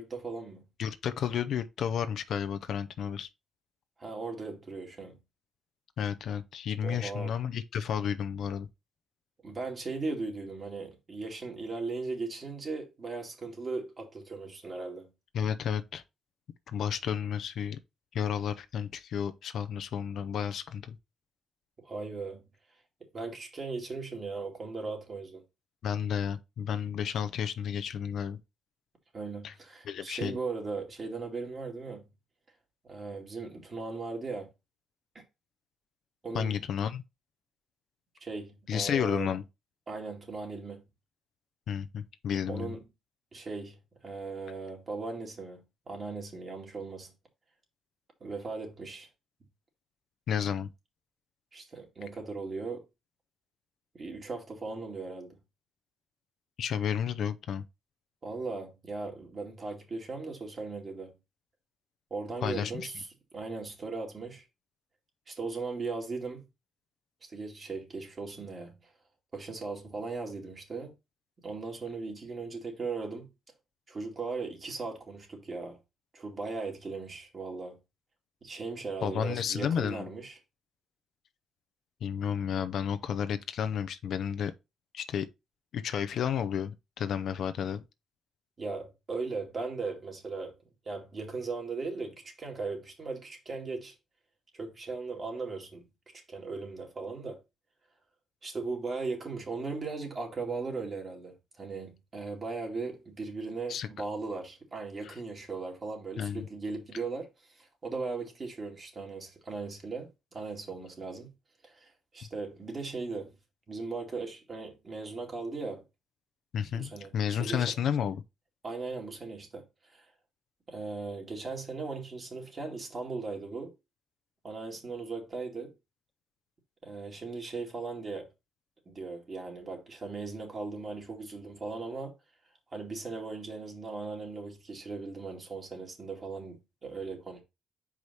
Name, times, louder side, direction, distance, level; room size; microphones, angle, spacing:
voice 1, 0.0-0.6 4.0-5.2 6.8-7.3 9.4-15.1 21.8-22.4 23.1-25.4 29.1-32.0 32.9-34.5 35.1-35.2 36.2-36.6 38.2-39.3 39.9-40.8 42.5-42.8 43.3-43.8 44.0-47.1 48.2-49.1 51.5-52.8 53.9-55.4 58.2-61.1 62.1-63.1 63.3-64.4 65.3-66.4 67.3-68.8 69.3-70.9 71.4-73.3 73.9-75.8 76.1-77.8 78.4-80.4 88.6-90.5 90.9-93.9 94.5-95.9 96.3-97.4 98.4-107.3 107.5-111.3 111.6-113.3 113.7-115.8 116.7-117.7 118.6-119.6 119.9-120.0 120.7-123.7 124.4-125.7 126.8-128.3 128.9-132.1 132.7-137.4, right 4 dB, 40° right, 2.3 m, -38 dB
voice 2, 0.8-3.3 6.0-8.7 15.3-16.0 16.7-17.8 18.1-21.0 25.8-28.4 29.4-29.5 29.9-30.4 36.3-37.0 38.7-39.4 41.7-42.7 50.3-50.7 56.6-57.6 62.4-62.9 79.0-80.1 82.0-84.5 84.9-85.3 85.7-87.8 103.7-103.9 105.0-105.2 106.2-106.5 116.5-118.2, left 8 dB, 70° left, 0.5 m, -32 dB
4.9 x 4.8 x 4.1 m
cardioid pair, 90°, 0 cm